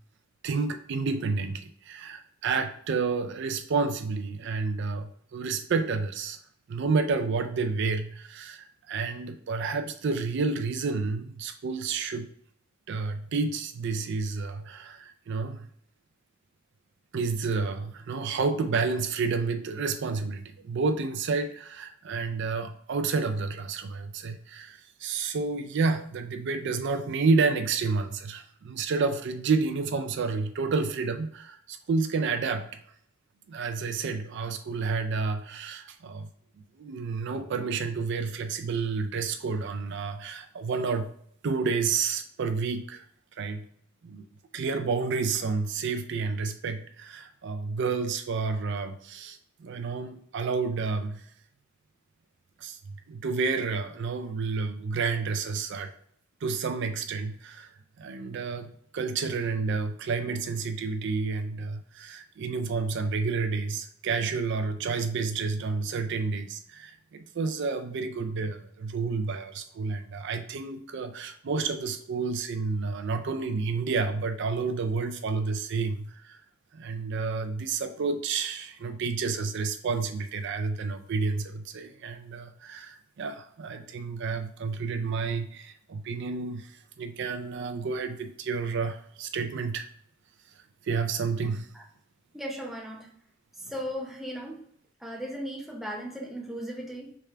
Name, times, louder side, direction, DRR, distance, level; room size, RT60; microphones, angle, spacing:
voice 1, 0.4-6.4 6.7-12.3 12.9-15.7 17.1-32.7 33.5-36.3 36.8-41.1 41.4-43.0 43.4-43.7 44.0-44.2 44.5-51.2 52.6-55.9 56.4-57.7 58.0-76.4 76.7-89.9 90.8-91.7, right 4 dB, 60° right, 8 dB, 0.4 m, -30 dB
voice 2, 92.3-93.1 93.6-94.7 95.0-97.2, equal, ahead, -1 dB, 0.7 m, -37 dB
3.5 x 3.4 x 4.5 m, 0.65 s
head